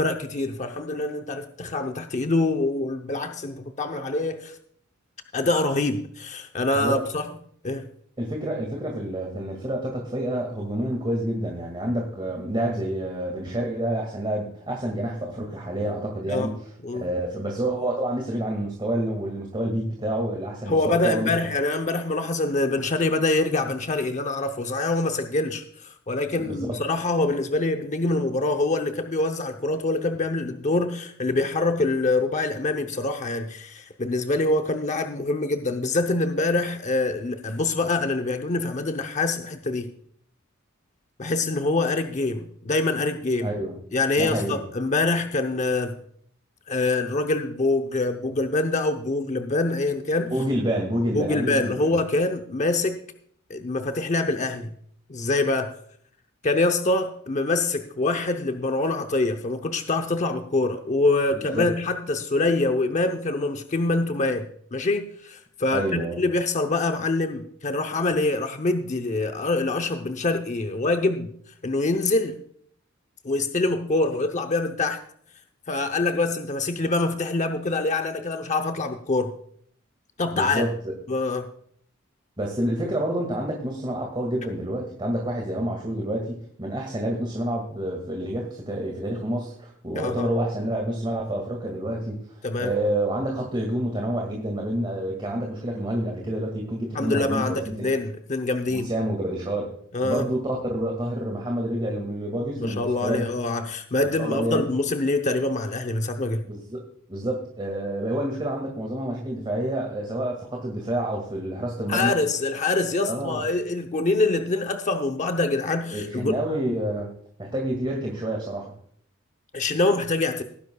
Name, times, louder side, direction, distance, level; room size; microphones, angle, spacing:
voice 1, 0.0-4.6 5.3-7.3 7.6-7.8 16.3-16.5 16.8-17.1 20.7-39.9 41.2-43.5 43.9-46.0 46.7-50.3 51.1-53.0 53.5-54.7 55.1-55.7 56.4-71.3 71.6-72.4 73.2-75.0 75.7-79.3 80.2-80.6 81.1-81.5 89.9-90.3 92.4-92.7 96.9-98.9 99.9-100.2 102.6-106.5 111.9-116.4 119.5-120.4, left 2 dB, 35° left, 0.7 m, -25 dB
voice 2, 6.7-7.0 8.2-16.5 16.9-21.3 26.4-26.8 43.4-43.8 44.2-44.6 50.3-51.9 61.4-61.7 65.7-66.2 80.3-80.9 82.4-92.2 92.6-97.9 98.7-99.7 100.0-103.2 104.2-104.6 106.5-106.8 107.1-112.2 113.1-113.4 115.9-117.1 117.4-118.7, right 1 dB, 25° right, 2.0 m, -28 dB
18.5 x 10.5 x 2.3 m
head